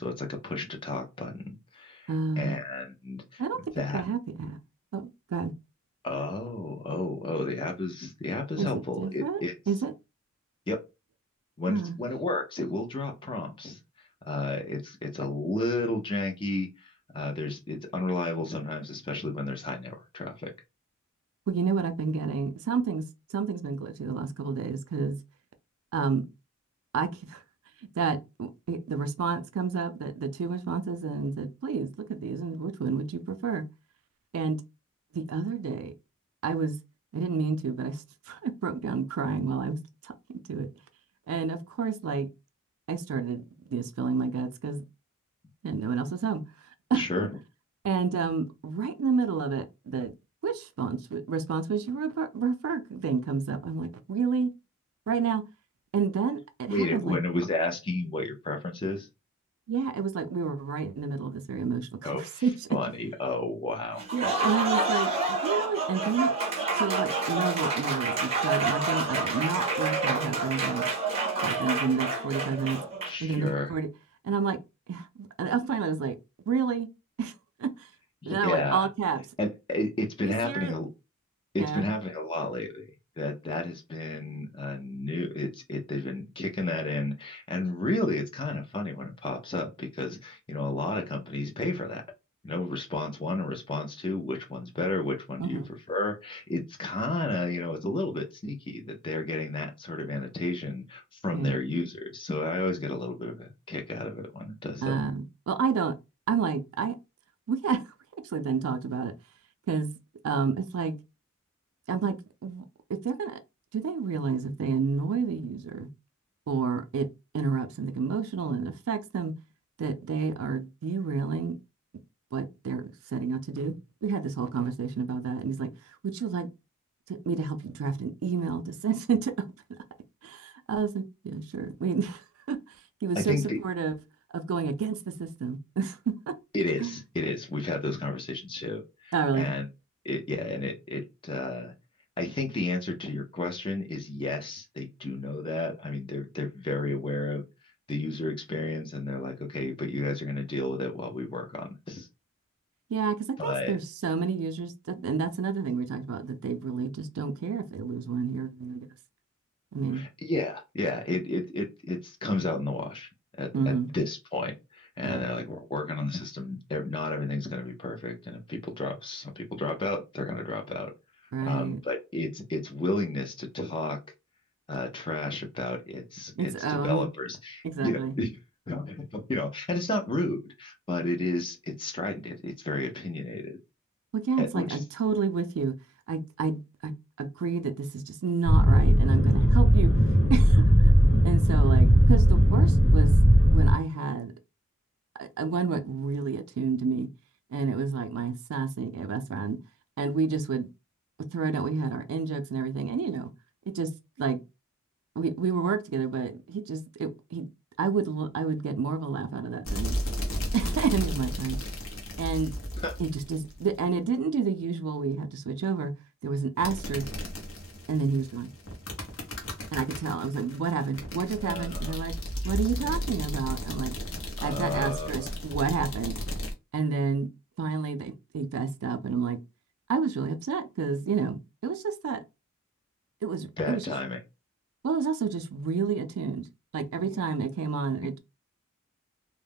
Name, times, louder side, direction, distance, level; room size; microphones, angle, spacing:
voice 1, 0.0-2.1 2.4-3.4 3.7-4.0 6.0-9.5 10.7-10.8 11.6-13.8 14.2-20.5 47.0-47.3 56.7-59.1 62.0-62.2 62.7-64.0 73.0-73.7 78.2-78.9 79.4-80.9 81.5-82.8 83.2-92.0 92.4-95.6 95.9-105.0 133.3-133.6 136.5-139.7 140.0-141.7 142.2-147.4 147.9-152.1 153.4-153.8 159.9-163.1 163.4-170.9 171.4-174.0 174.7-176.5 176.8-178.4 178.7-183.6 184.4-184.8 212.8-212.9 221.4-221.9 222.8-222.9 224.4-225.3 233.6-234.2 237.0-237.2, left 2 dB, 25° left, 0.4 m, -32 dB
voice 2, 2.1-2.6 3.4-3.6 3.9-4.6 4.9-5.5 8.6-8.7 9.0-9.4 9.7-9.9 11.7-12.0 21.5-23.0 23.3-25.2 25.9-26.2 26.9-27.4 28.0-33.6 34.3-34.6 35.1-35.9 36.4-36.8 37.1-40.7 41.3-42.3 42.9-44.8 45.6-46.4 46.9-47.0 47.8-50.1 50.4-54.5 55.1-55.4 55.9-57.2 59.7-62.5 64.1-66.3 66.7-70.8 71.4-72.8 73.2-73.9 74.2-74.6 74.9-76.2 76.5-76.9 77.2-77.3 77.6-77.7 78.2-79.2 80.2-80.7 81.6-81.9 95.4-95.7 101.3-101.6 104.8-105.9 106.3-106.9 107.5-107.8 108.3-109.1 109.7-109.9 110.2-111.0 111.9-112.6 112.9-113.4 113.7-115.9 116.5-117.1 117.3-119.3 119.8-121.6 122.3-123.7 124.0-125.7 126.0-126.5 127.1-129.3 130.2-132.6 133.0-133.9 134.3-136.3 136.8-137.0 139.1-139.5 152.9-158.9 159.7-160.0 163.5-163.9 165.0-165.3 171.3-171.8 176.4-177.1 177.6-178.1 184.1-185.7 186.1-186.9 187.2-189.9 190.3-193.2 193.5-194.3 195.2-197.1 197.5-199.6 200.0-200.7 201.3-203.3 203.7-203.9 204.2-204.4 205.2-207.5 207.8-209.9 210.5-211.6 212.2-212.5 213.0-215.9 216.2-217.1 217.9-218.5 219.7-222.1 222.4-223.9 224.4-226.2 226.7-227.3 227.6-229.4 229.9-232.2 233.2-233.8 234.8-236.5 236.7-238.2, right 5 dB, 85° right, 0.4 m, -30 dB
Applause, 64.0-73.3, right 3 dB, 30° right, 0.5 m, -28 dB
sound 1, 188.5-193.7, equal, 45° left, 1.1 m, -18 dB
sound 2, 209.6-213.8 216.6-226.5, equal, 65° left, 0.8 m, -34 dB
2.2 x 2.0 x 3.3 m
head